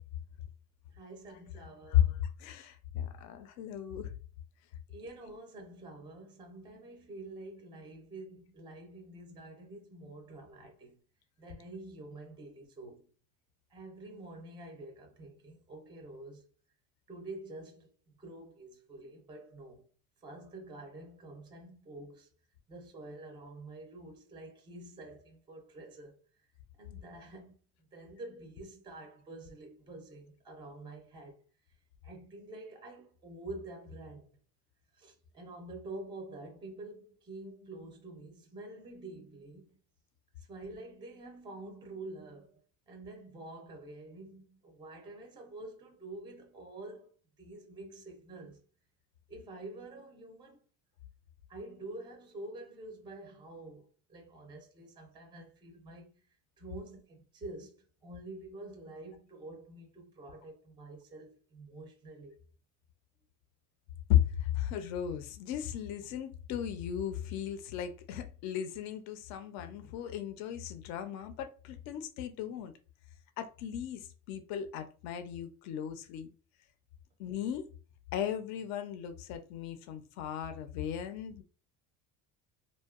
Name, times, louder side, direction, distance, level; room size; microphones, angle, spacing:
voice 1, 0.9-2.2 4.9-11.0 11.4-13.1 13.7-16.4 17.1-19.9 20.2-22.3 22.7-26.2 26.8-27.5 27.9-31.4 32.0-34.3 34.9-39.7 40.5-42.6 42.9-47.1 47.4-48.6 49.3-50.6 51.5-56.1 56.6-62.4, right 2 dB, 15° right, 0.4 m, -47 dB
voice 2, 1.9-4.1 64.1-72.7 73.4-76.3 77.2-77.7 78.1-81.4, left 11 dB, 60° left, 0.4 m, -35 dB
2.7 x 2.1 x 2.3 m
cardioid pair, 160°, 32 cm